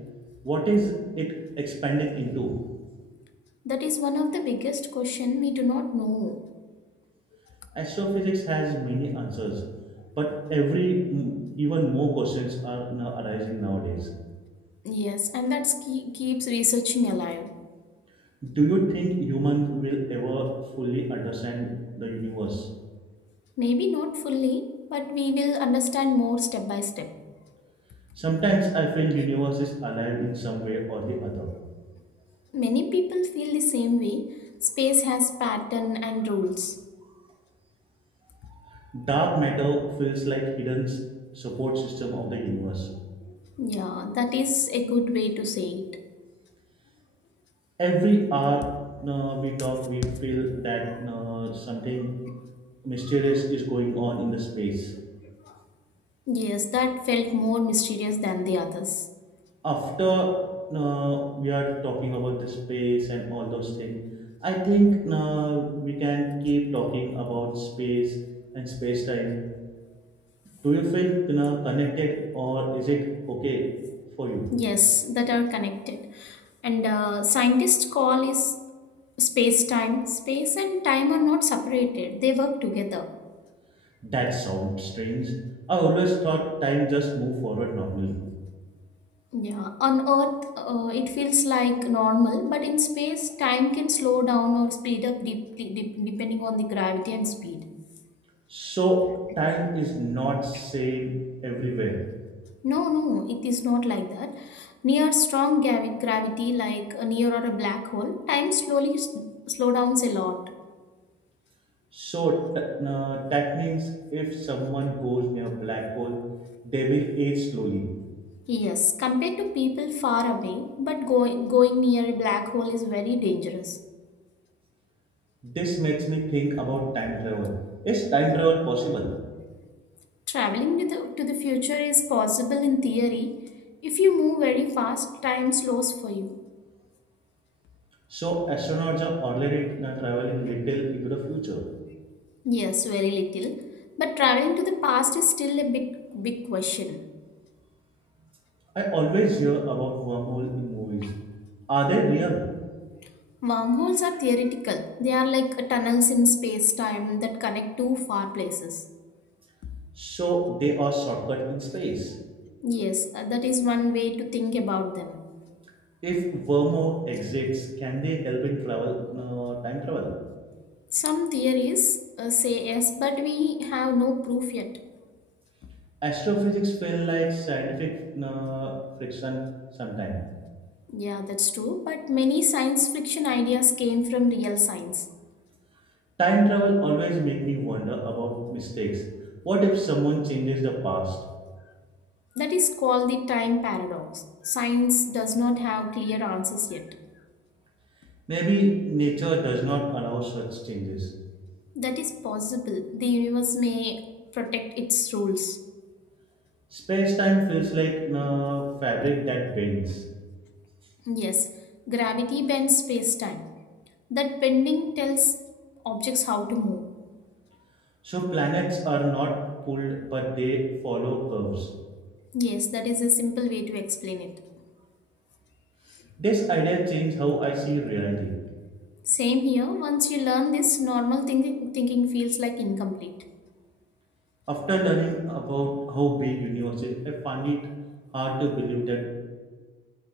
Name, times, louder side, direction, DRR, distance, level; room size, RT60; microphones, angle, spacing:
voice 1, 0.4-1.3 1.6-2.5 7.7-9.6 10.2-11.3 11.6-14.1 18.4-20.5 20.8-21.7 22.0-22.7 28.2-31.5 38.9-41.0 41.3-42.9 47.8-48.6 49.0-52.1 52.8-54.9 59.6-60.3 60.7-64.0 64.4-68.2 68.5-69.4 70.6-73.0 73.3-73.6 74.2-74.4 84.0-85.3 85.7-88.2 98.5-99.0 99.4-101.1 101.4-102.0 111.9-116.2 116.6-117.8 125.4-127.5 127.8-129.1 138.1-141.6 148.7-151.1 151.7-152.4 160.0-162.1 166.0-170.1 176.0-178.7 179.0-179.4 179.8-180.2 186.2-189.0 189.4-191.2 198.3-201.1 206.7-210.0 218.0-219.3 219.7-221.7 226.2-228.3 234.5-237.6 238.1-239.0, right 2 dB, 25° right, 0 dB, 1.2 m, -26 dB
voice 2, 3.6-6.4 14.8-17.5 23.6-27.1 32.5-34.2 34.8-36.8 43.6-46.0 55.5-55.6 56.3-59.0 74.5-78.5 79.2-83.1 89.3-97.6 102.6-110.4 118.5-123.8 130.3-133.3 133.8-136.4 142.4-143.6 144.0-145.9 146.1-147.0 151.0-151.1 153.4-158.8 162.6-165.2 170.9-174.7 180.9-185.0 192.4-196.8 201.7-204.0 204.3-205.6 211.0-211.5 211.9-213.4 214.1-215.3 215.8-216.8 222.3-224.3 229.1-233.2, left 5 dB, 65° left, 9 dB, 0.7 m, -25 dB
9.6 x 4.6 x 2.9 m, 1.4 s
cardioid pair, 90°, 20 cm